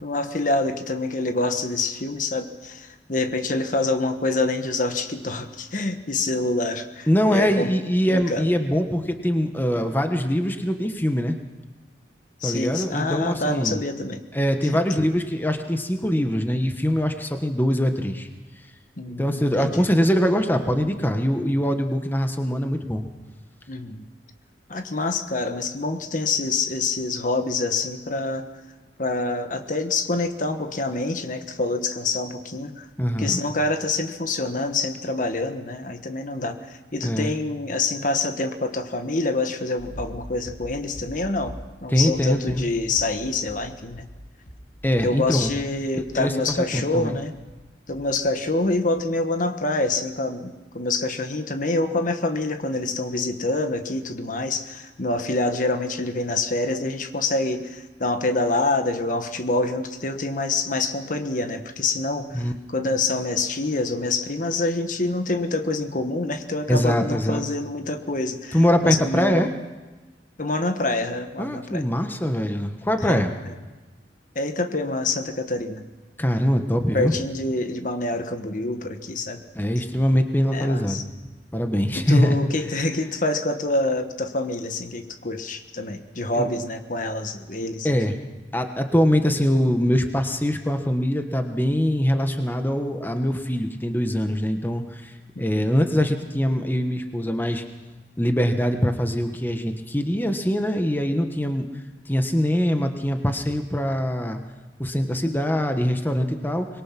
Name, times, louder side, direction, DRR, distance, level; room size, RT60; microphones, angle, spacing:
voice 1, 0.0-7.7 8.1-8.4 12.4-14.2 14.6-14.8 19.0-19.9 23.7-24.0 24.7-28.5 29.0-32.9 33.2-44.1 45.0-47.3 47.9-69.5 70.4-71.8 73.0-73.5 74.3-75.8 76.9-79.4 80.5-81.0 81.9-88.0 95.3-95.6 105.3-105.6, left 2 dB, 50° left, 7 dB, 1.4 m, -26 dB
voice 2, 7.1-11.4 12.4-13.8 14.3-18.3 19.2-23.0 33.0-33.4 37.0-37.3 41.9-42.6 44.8-45.5 46.1-47.1 62.3-62.5 66.7-67.4 68.5-69.5 71.4-73.3 76.2-77.1 79.5-81.1 81.5-82.4 86.3-86.5 87.8-88.1 88.5-97.6 98.2-101.6 102.1-104.4 104.8-106.7, equal, 10° left, 6 dB, 1.3 m, -23 dB
sound 1, 39.8-48.2 48.5-49.0, equal, 70° left, 5.5 m, -43 dB
24.5 x 22.0 x 5.9 m, 1.2 s
head